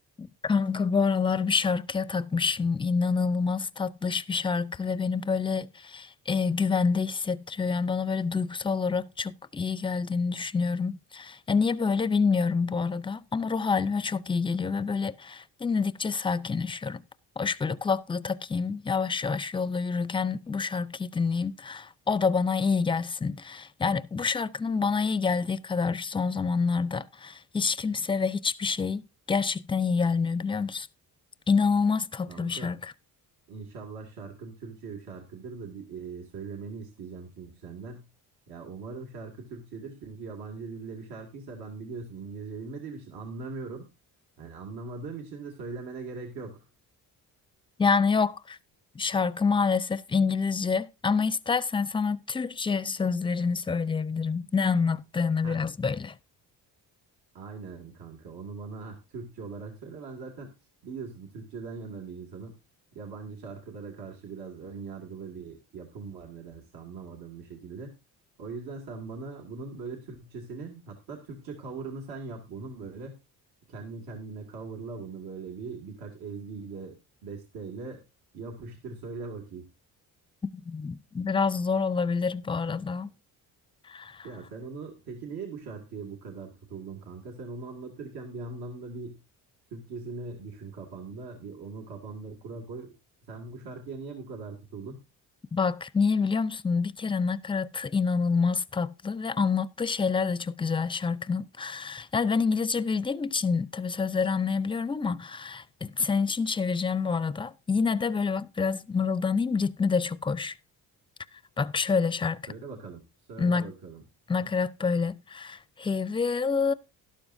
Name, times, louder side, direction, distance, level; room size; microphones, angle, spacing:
voice 1, 0.2-17.0 17.4-30.9 31.5-32.9 47.8-48.6 48.9-56.2 80.4-83.1 83.8-84.3 95.5-110.6 111.6-112.4 113.4-113.7 114.3-116.7, left 5 dB, 15° left, 0.5 m, -27 dB
voice 2, 32.3-32.7 33.5-38.1 38.5-43.9 44.4-46.7 55.4-55.6 57.3-60.6 60.8-62.6 63.0-67.9 68.4-73.2 73.7-78.0 78.3-79.7 84.2-89.2 89.7-93.0 93.2-95.0 112.5-113.0 113.3-114.0, right 4 dB, 75° right, 2.3 m, -40 dB
12.0 x 12.0 x 2.6 m
cardioid pair, 100°, 38 cm